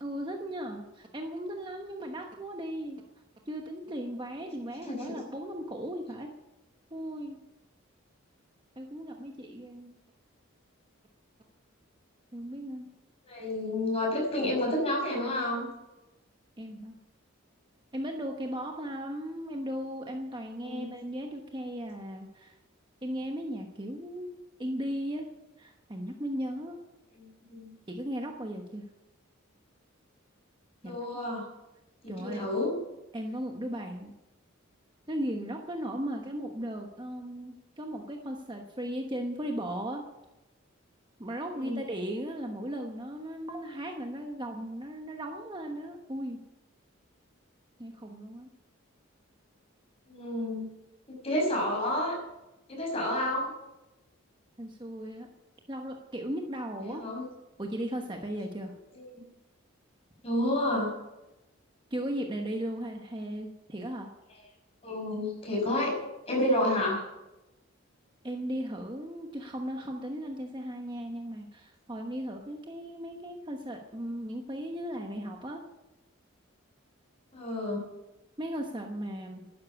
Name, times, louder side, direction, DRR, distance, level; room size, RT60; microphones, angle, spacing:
voice 1, 0.0-3.0 3.5-6.3 6.9-7.4 8.8-9.9 12.3-12.9 16.6-17.0 17.9-22.6 23.0-25.3 25.6-26.8 27.9-28.9 30.8-30.9 32.1-32.4 33.1-34.1 35.1-40.0 41.2-46.4 47.8-48.5 54.6-55.3 55.7-57.0 57.6-58.7 61.9-64.1 68.2-75.6 78.4-79.5, equal, 20° right, 2 dB, 1.1 m, -36 dB
voice 2, 4.8-5.2 13.2-15.7 20.6-20.9 27.2-27.7 30.8-31.4 32.0-32.8 41.5-41.8 50.1-50.7 51.2-52.2 52.7-53.5 56.8-57.2 58.9-59.0 60.2-60.9 64.8-65.9 66.3-67.0 77.3-77.8, left 1 dB, 30° left, -1 dB, 5.8 m, -30 dB
12.0 x 10.5 x 8.6 m, 0.98 s
head